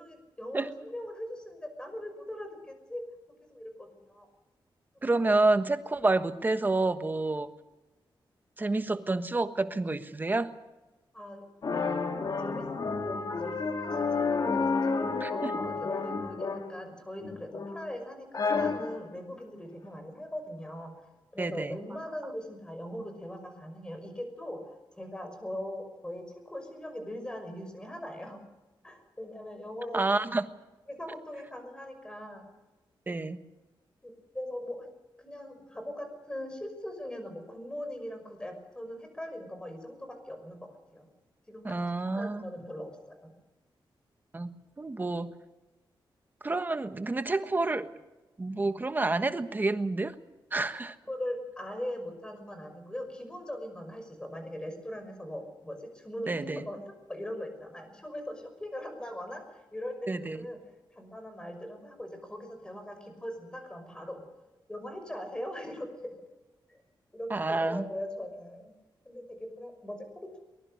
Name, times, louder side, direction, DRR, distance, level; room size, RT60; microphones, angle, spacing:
voice 1, 0.0-3.0 3.4-4.3 11.1-11.4 12.4-12.7 13.4-20.9 21.3-24.6 24.9-28.4 28.8-30.0 30.9-32.5 34.0-34.9 35.2-41.1 41.5-43.3 51.0-56.8 57.1-60.6 60.9-64.2 64.7-66.2 66.7-66.8 67.1-68.7 69.1-70.4, left 1 dB, 10° left, 6 dB, 5.9 m, -40 dB
voice 2, 5.0-7.5 8.6-10.5 15.2-15.5 21.4-21.8 29.9-30.4 33.1-33.4 41.6-42.5 44.3-45.3 46.4-47.9 48.4-50.1 50.5-50.9 56.3-56.6 60.1-60.4 67.3-67.8, right 2 dB, 20° right, 10 dB, 1.3 m, -29 dB
sound 1, 11.6-16.8 17.2-17.9 18.3-19.1, left 4 dB, 50° left, 2.6 m, -30 dB
23.0 x 21.0 x 6.7 m, 1.1 s
wide cardioid pair, 155°, 9 cm